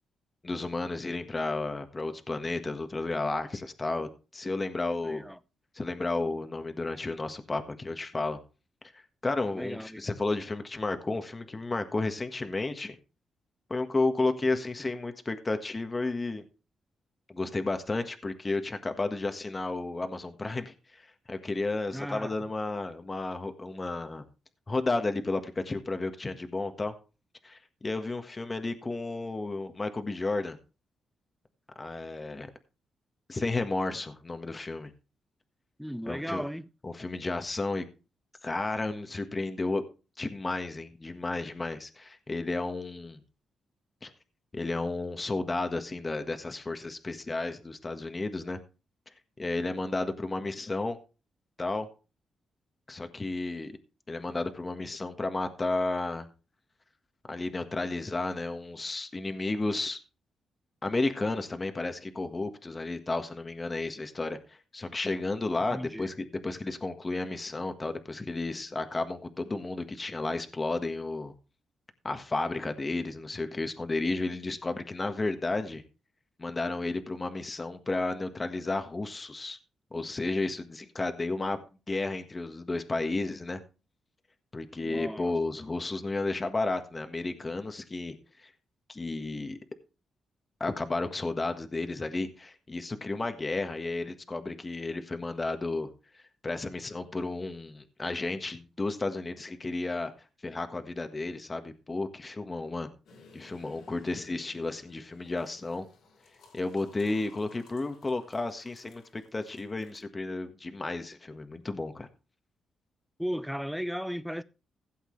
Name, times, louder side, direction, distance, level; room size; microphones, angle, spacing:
voice 1, 0.4-5.2 5.7-8.4 8.9-12.9 13.7-16.4 17.3-24.2 24.7-26.9 27.4-30.6 31.7-32.5 33.3-34.9 36.1-36.4 36.8-37.8 38.4-39.8 40.2-43.2 44.0-44.1 44.5-48.6 49.4-51.0 51.6-51.9 52.9-53.8 54.1-56.3 57.3-60.0 60.8-71.3 72.0-75.8 76.4-79.6 79.9-81.6 81.9-83.6 84.5-88.5 88.9-89.6 90.6-95.9 96.4-100.1 100.4-102.9 103.3-105.8 106.5-112.1, left 2 dB, 25° left, 1.5 m, -32 dB
voice 2, 5.0-5.4 9.5-10.1 21.9-22.3 35.8-36.7 65.7-66.1 84.8-85.3 113.2-114.4, equal, ahead, 0.8 m, -35 dB
sound 1, 103.1-110.0, left 3 dB, 80° left, 3.3 m, -57 dB
16.0 x 8.0 x 3.2 m
cardioid pair, 85°, 0 cm